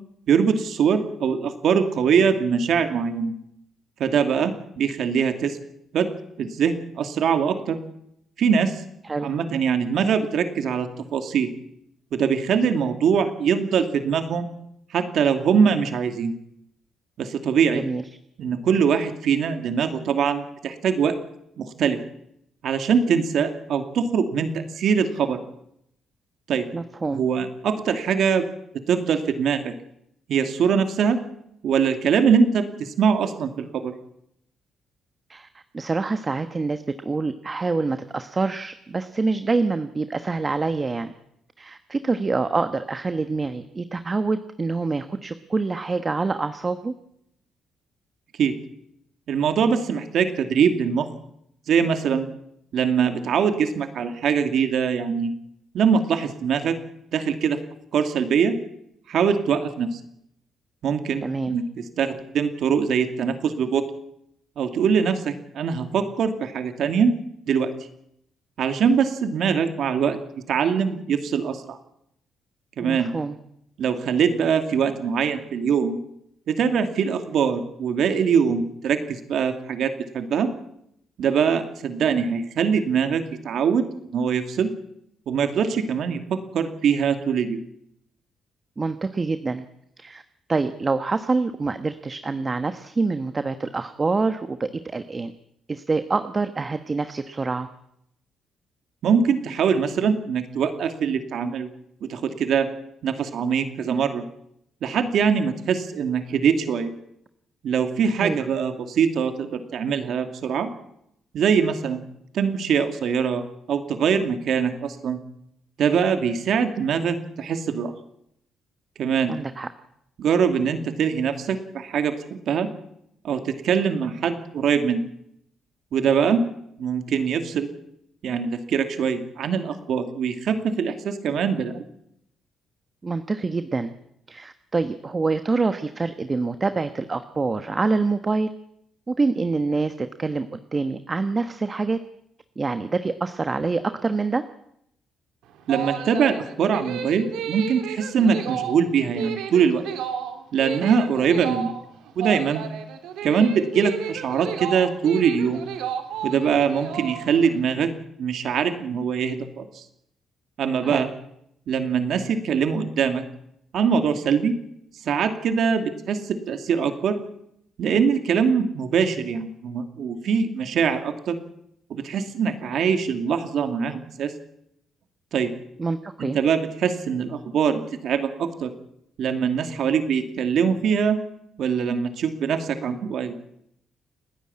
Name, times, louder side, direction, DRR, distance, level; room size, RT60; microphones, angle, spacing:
voice 1, 0.3-3.3 4.0-5.6 5.9-6.1 6.4-7.8 8.4-8.7 9.2-11.5 12.1-14.5 14.9-16.3 17.2-17.8 18.4-21.1 21.6-22.0 22.6-25.4 26.5-26.7 27.1-28.5 28.9-29.7 30.3-31.2 31.6-33.9 48.4-48.5 49.3-51.1 51.7-52.3 52.7-55.3 55.7-56.8 57.1-57.6 57.9-58.5 59.1-60.0 60.8-63.8 64.6-67.1 67.5-67.7 68.6-70.2 70.5-71.8 72.8-73.1 73.8-76.0 76.5-80.5 81.2-83.9 84.1-84.7 85.3-87.6 99.0-101.7 102.0-102.7 103.0-104.2 104.8-106.9 107.6-110.7 111.3-112.0 112.3-115.2 115.8-117.9 119.0-119.3 120.2-122.7 123.2-125.0 125.9-126.4 126.8-127.7 128.2-131.8 145.7-149.8 150.5-151.7 152.2-152.6 153.2-155.6 156.2-157.9 158.2-159.8 160.6-161.1 161.7-163.2 163.7-164.5 165.1-167.2 167.8-171.4 171.9-174.3 175.3-175.5 176.2-178.7 179.2-181.2 181.6-183.3, right 6 dB, 70° right, 7 dB, 2.6 m, -23 dB
voice 2, 17.7-18.0 26.7-27.3 35.3-35.5 35.7-41.1 41.6-46.9 61.2-61.6 72.8-73.4 88.8-89.6 90.0-90.2 90.5-95.3 95.7-97.7 108.1-108.4 119.3-119.7 133.0-133.9 134.3-138.5 139.1-140.5 140.7-142.0 142.6-144.5 160.8-161.1 175.8-176.4, right 3 dB, 30° right, 10 dB, 1.1 m, -26 dB
sound 1, 145.4-157.6, right 9 dB, 90° right, 2.5 m, -32 dB
30.0 x 10.0 x 8.7 m, 0.77 s
cardioid pair, 90°, 0 cm